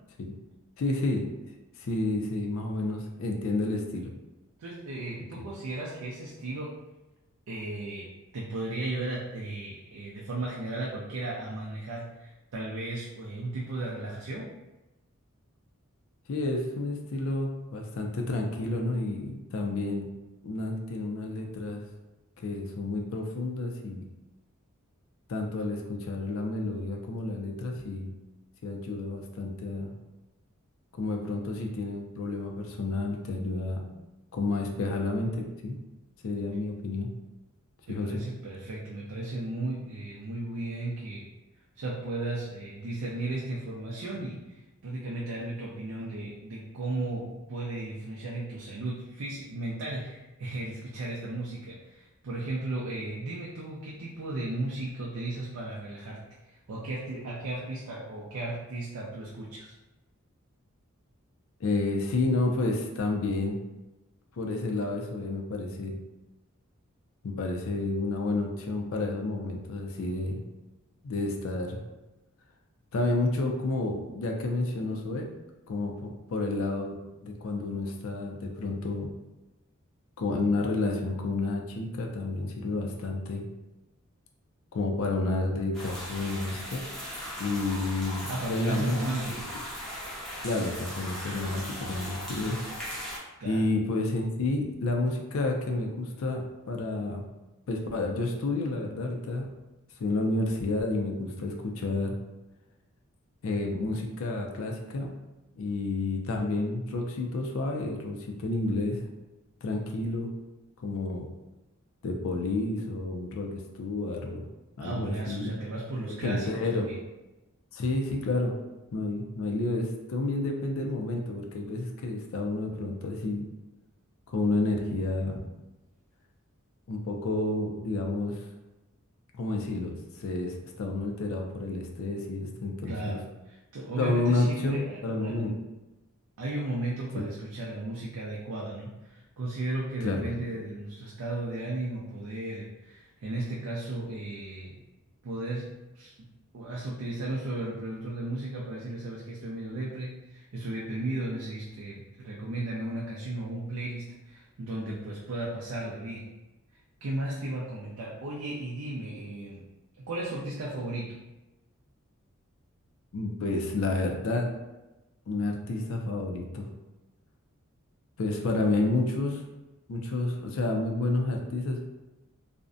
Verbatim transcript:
Sí, sí, sí, sí, sí, más o menos entiendo el estilo. Entonces, eh, ¿tú consideras que ese estilo eh, te podría ayudar a, eh, eh, de forma general a cualquiera a manejar tal vez eh, un tipo de relajación? Sí, es un estilo bastante tranquilo, ¿no? Y también una- tiene unas letras que son muy profundas y tanto al escuchar la melodía como la letra sí, sí ayuda bastante a, como de pronto si tiene un problema personal, te ayuda como a despejar la mente, ¿sí? Sería mi opinión. Sí, Me José. parece perfecto, me parece muy, eh, muy bien que, o sea, puedas eh, discernir esta información y prácticamente darme tu opinión de, de cómo puede influenciar en tu salud física, mental el escuchar esta música. Por ejemplo, eh, dime tú qué tipo de música utilizas para relajarte o a qué, arti- a qué artista o qué artista tú escuchas. Eh, sí, no, pues también por ese lado eso ya me parece, me parece una buena opción para esos momentos así de, de estar. También mucho como, ya que mencionó Zoe, como po- por el lado de cuando uno está de pronto como en una relación con una chica, también sirve bastante como para una dedicación y esto. Y Ah, para ponerse bueno, romántico. claro, para ponerse romántico en ese estilo. Claro. Y pues en sí, la música que me gusta para, pues para, yo estudio, la verdad, ahorita estoy en la universidad y me gusta escuchar eh, música clásica y también rockcito suave, rockcito en inglés, tranquilo, como The Police o Rod Stewart o Ah, algo buenazo, o sea, así, te vas por los clásicos ochentero. también. Sí, sí, claro, no hay, no hay lío, es, también depende del momento, porque hay veces que está uno de pronto así con una energía un poco, digamos, ¿cómo decirlo? Se, está uno alterado por el estrés y esto, entonces, Claro. Tú- da uno Obviamente una siempre opción eh, para el momento. hay un momento para Sí, escuchar la música adecuada, ¿no? Considero que claro. depende de nuestro estado de ánimo poder, en este caso, eh, poder s- hasta utilizar nuestro reproductor de música para decirle, sabes que estoy medio depre, estoy deprimido, necesito, recomiéndame una canción o un playlist donde pues pueda pasarla bien. ¿Qué más te iba a comentar? Oye, y dime, eh, ¿cuál es tu artista favorito? Mm, Pues la verdad, un artista favorito. Pues para mí hay muchos, muchos, o sea, muy buenos artistas,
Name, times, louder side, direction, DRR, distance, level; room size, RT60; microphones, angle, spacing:
voice 1, 0.8-1.3 1.8-4.1 5.4-5.5 16.3-20.1 20.4-21.8 22.4-24.0 25.3-28.1 28.6-29.9 31.0-33.9 34.3-35.8 36.2-37.1 37.9-38.2 61.6-63.6 64.4-66.0 67.2-70.4 71.0-71.8 72.9-75.3 75.7-79.1 80.2-83.4 84.7-86.8 87.4-89.0 90.4-92.6 93.5-97.2 97.7-99.5 100.0-102.1 103.4-105.1 105.6-109.0 109.6-110.3 110.8-111.3 112.0-114.4 114.8-115.6 116.2-116.9 117.7-118.5 118.9-123.4 124.3-125.4 126.9-128.5 129.4-133.2 134.0-135.6 140.0-140.3 163.1-164.5 165.3-166.7 168.2-169.4 169.9-171.9, left 2 dB, 70° left, 2 dB, 0.4 m, -30 dB
voice 2, 4.6-6.8 7.5-14.5 37.9-41.3 41.8-59.7 88.3-89.5 93.4-93.7 114.8-117.0 132.8-133.2 133.7-135.4 136.4-144.8 145.2-145.7 145.9-146.1 146.5-156.3 156.7-159.6 160.0-161.2, right 2 dB, 85° right, -3 dB, 0.4 m, -35 dB
sound 1, 85.7-93.2, equal, 5° left, 0.5 m, -38 dB
2.5 x 2.1 x 2.5 m, 1.0 s
head